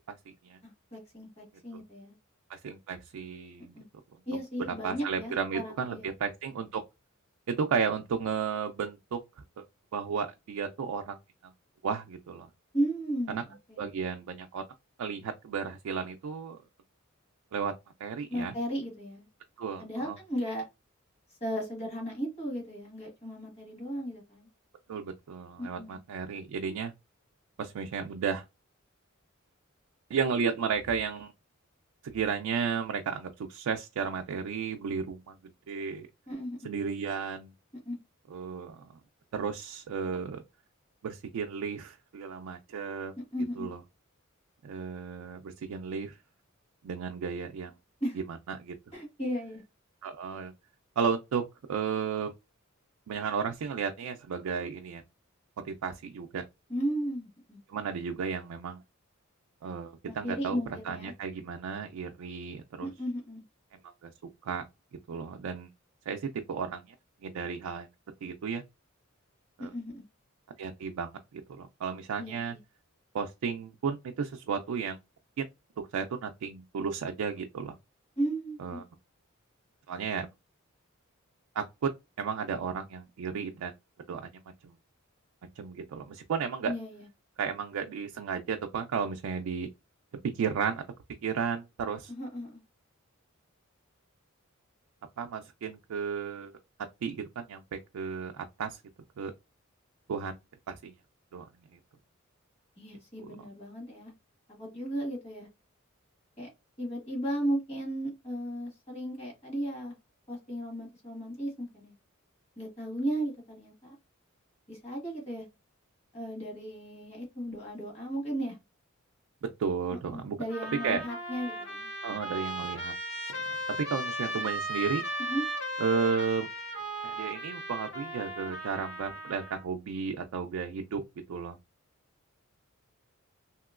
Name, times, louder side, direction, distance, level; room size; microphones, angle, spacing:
voice 1, 0.6-2.1 3.7-3.8 4.3-6.1 12.7-13.9 18.3-19.3 19.8-20.6 21.4-24.5 25.6-26.0 36.3-36.6 37.8-38.0 43.3-43.7 48.0-48.2 48.9-49.6 56.7-57.6 60.1-61.1 62.8-63.4 69.6-70.0 72.2-72.6 78.2-78.8 86.6-87.0 92.1-92.6 102.8-104.1 104.6-105.5 106.4-106.5 106.8-109.9 110.3-111.9 112.6-113.9 114.7-115.5 116.1-118.6 119.9-121.9 125.3-125.4, right 1 dB, 30° left, 1.5 m, -35 dB
voice 2, 2.5-3.7 4.8-6.8 7.5-9.2 9.6-9.7 9.9-11.2 11.8-12.5 13.3-13.4 13.8-14.6 15.0-16.6 17.5-17.7 18.0-18.5 19.6-20.2 24.9-26.9 27.6-28.4 30.1-31.3 32.0-36.1 36.6-37.5 38.3-39.0 39.3-40.4 41.0-43.1 43.6-43.8 44.6-46.2 46.8-47.7 48.5-48.8 50.0-50.5 51.0-52.3 53.1-55.0 55.6-56.4 57.7-58.8 59.6-60.6 60.8-62.9 64.0-64.1 64.4-64.6 65.1-65.7 66.1-66.9 67.2-67.9 68.2-68.6 69.6-69.7 70.6-72.6 73.1-75.0 75.4-75.5 75.8-77.8 78.6-78.9 79.9-80.3 81.6-81.9 82.2-83.7 84.1-84.3 84.6-84.7 85.6-86.7 87.4-89.7 90.2-90.8 91.2-92.1 95.2-96.5 97.0-98.8 99.2-99.3 100.1-100.4 100.7-101.0 101.3-101.8 103.3-103.4 119.4-120.4 120.8-121.0 122.0-122.9 123.3-125.0 125.8-126.5 127.0-131.0 131.3-131.6, right 6 dB, 80° right, 0.4 m, -33 dB
Trumpet, 120.5-129.6, right 1 dB, 60° left, 1.5 m, -36 dB
2.9 x 2.9 x 2.4 m
head